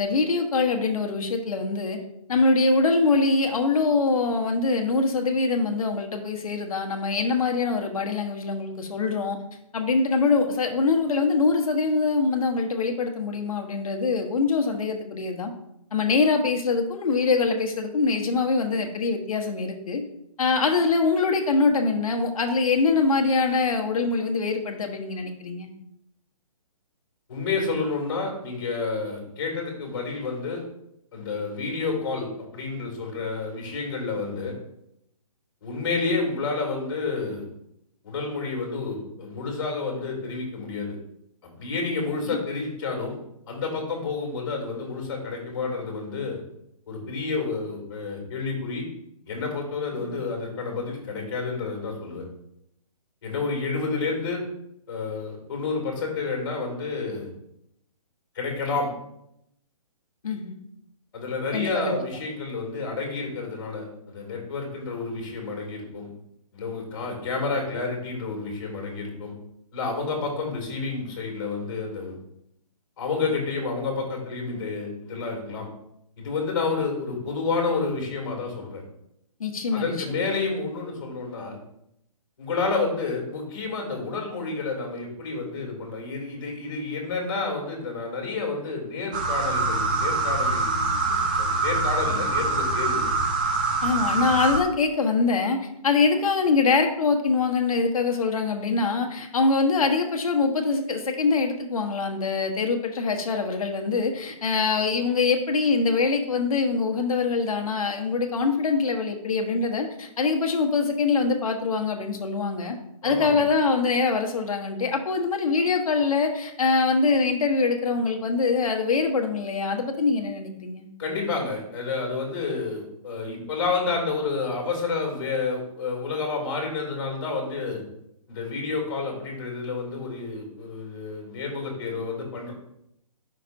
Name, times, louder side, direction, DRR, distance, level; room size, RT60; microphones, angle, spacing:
voice 1, 0.0-2.0 2.3-9.4 9.7-15.5 15.9-20.0 20.4-25.7 42.2-42.4 50.0-50.1 60.2-60.5 61.5-62.0 79.4-80.3 93.8-95.6 95.8-112.8 113.0-120.9, left 4 dB, 70° left, 4 dB, 1.1 m, -24 dB
voice 2, 27.3-30.6 31.1-32.3 32.5-34.5 35.6-37.4 38.0-41.0 41.4-43.2 43.5-46.4 46.9-48.9 49.2-52.2 53.2-54.4 54.9-57.3 58.3-58.9 61.1-66.1 66.5-69.3 69.7-72.1 73.0-75.7 76.2-78.8 79.7-81.6 82.4-93.1 113.0-113.4 121.0-127.8 128.3-132.5, left 4 dB, 40° left, 1 dB, 2.4 m, -30 dB
sound 1, 89.1-94.6, right 3 dB, 15° right, 0.4 m, -24 dB
7.8 x 5.8 x 2.6 m, 0.78 s
hypercardioid pair, 170°, 19 cm